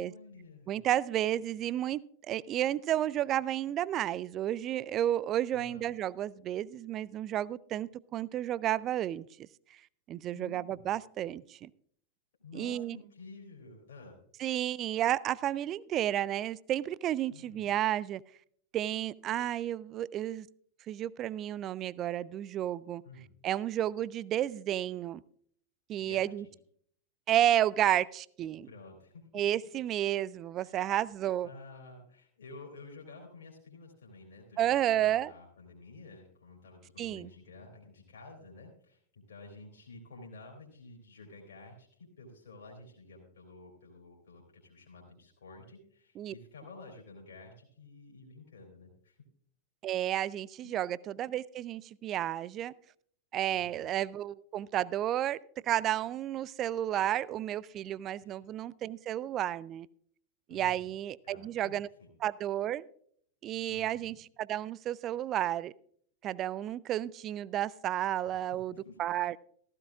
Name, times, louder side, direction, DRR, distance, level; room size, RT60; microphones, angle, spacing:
voice 1, 0.0-0.8 5.5-5.9 10.3-10.9 12.4-14.2 17.3-17.7 23.0-23.3 26.0-26.3 28.6-29.2 30.6-30.9 31.4-49.2 50.6-50.9 53.5-53.9 58.2-58.4 60.5-60.9 61.2-62.1 63.7-64.1 68.2-68.4 68.7-69.0, left 3 dB, 65° left, -1 dB, 3.0 m, -51 dB
voice 2, 0.7-2.0 2.3-9.5 10.1-11.7 12.5-13.0 14.4-18.2 18.7-20.5 20.9-23.0 23.4-25.2 25.9-26.4 27.3-28.7 29.3-31.5 34.6-35.3 37.0-37.3 46.2-46.3 49.8-52.7 53.3-59.9 60.5-61.9 62.2-62.8 63.4-65.7 66.2-69.4, right 12 dB, 30° right, 21 dB, 0.3 m, -32 dB
15.0 x 14.5 x 2.4 m, 0.62 s
figure-of-eight pair, 90°, 0 cm